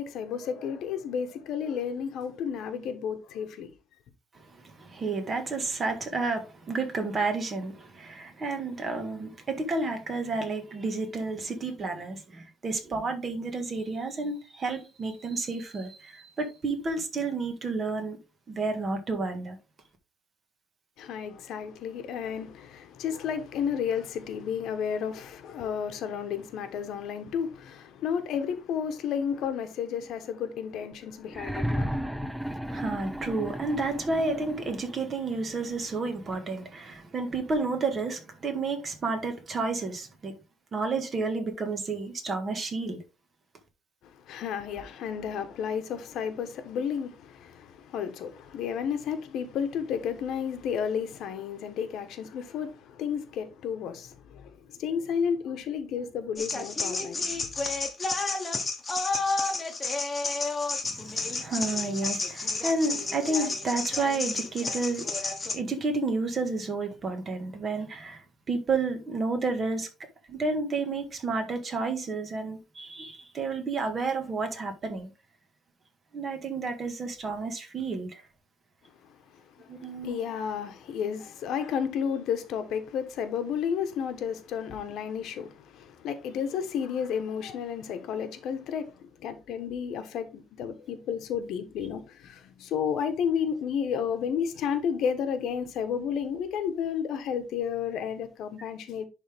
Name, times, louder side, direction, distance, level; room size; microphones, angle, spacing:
voice 1, 0.0-3.7 21.0-32.0 44.0-57.5 79.4-99.1, left 7 dB, 65° left, 1.2 m, -32 dB
voice 2, 4.3-18.2 18.5-19.6 32.7-40.3 40.7-43.0 60.8-65.1 65.5-69.9 70.3-75.1 76.1-78.2 79.7-80.1, right 3 dB, 30° right, 1.6 m, -31 dB
sound 1, 31.3-35.1 36.3-36.4, equal, 5° right, 0.5 m, -33 dB
sound 2, 56.4-65.6, left 3 dB, 20° left, 1.3 m, -31 dB
10.5 x 3.6 x 3.5 m
cardioid pair, 150°, 0 cm